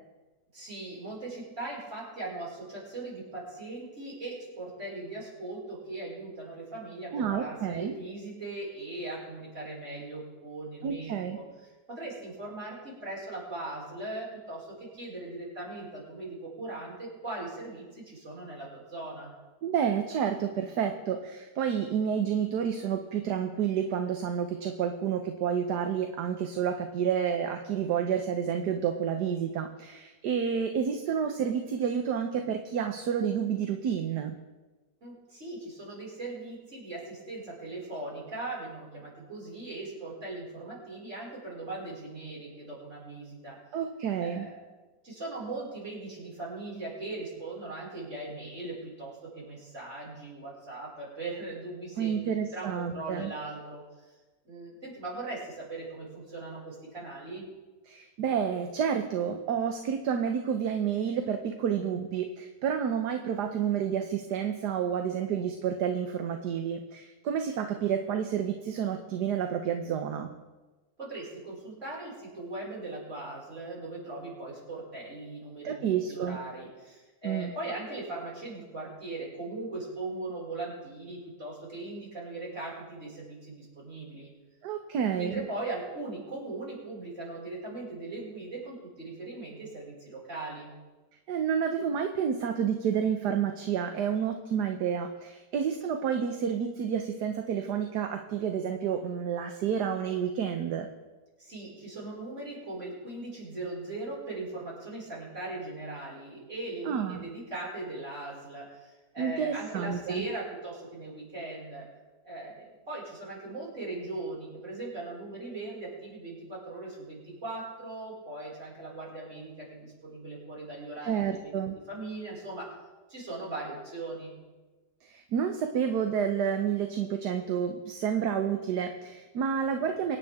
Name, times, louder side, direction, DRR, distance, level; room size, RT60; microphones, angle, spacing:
voice 1, 0.5-11.4 11.9-19.3 35.0-43.6 44.2-44.6 45.0-52.2 52.5-53.8 54.4-57.4 71.0-84.3 85.0-90.7 101.4-111.9 112.2-122.7 123.1-124.3, right 2 dB, 40° right, -5 dB, 5.9 m, -39 dB
voice 2, 7.1-7.9 10.8-11.4 19.6-34.3 43.7-44.5 52.0-53.3 57.9-70.3 75.6-76.4 77.2-77.5 84.6-85.5 91.3-100.9 106.9-107.2 109.2-110.3 121.0-121.7 125.0-130.2, right 8 dB, 70° right, 6 dB, 1.4 m, -30 dB
24.0 x 9.8 x 3.6 m, 1.2 s
omnidirectional pair, 1.9 m